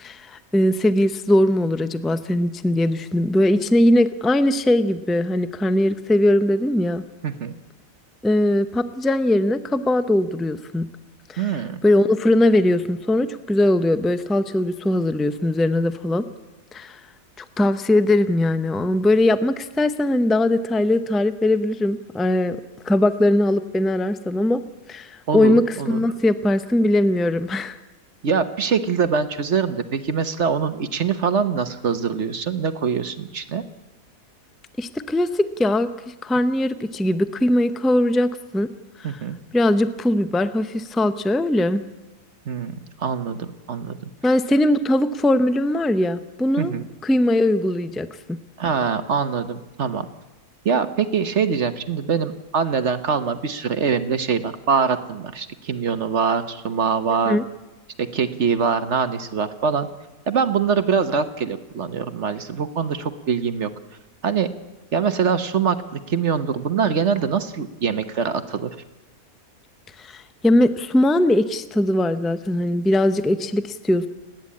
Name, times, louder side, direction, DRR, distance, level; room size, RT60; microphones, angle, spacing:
voice 1, 0.0-7.0 8.2-10.9 11.3-11.5 11.8-16.2 16.7-17.0 17.4-22.6 22.8-24.6 24.9-27.8 34.8-38.7 39.0-39.2 39.5-41.8 44.2-46.7 47.0-48.4 57.3-57.4 70.0-74.1, left 1 dB, ahead, 11 dB, 0.5 m, -20 dB
voice 2, 7.2-7.5 11.4-11.8 25.3-26.0 28.2-33.6 39.0-39.4 42.5-44.0 46.6-46.9 48.6-50.1 50.6-57.4 58.0-59.9 60.3-63.7 64.2-64.5 64.9-65.8 66.1-68.8, right 6 dB, 55° right, 10 dB, 1.3 m, -23 dB
29.5 x 10.5 x 8.6 m, 1.1 s
omnidirectional pair, 1.5 m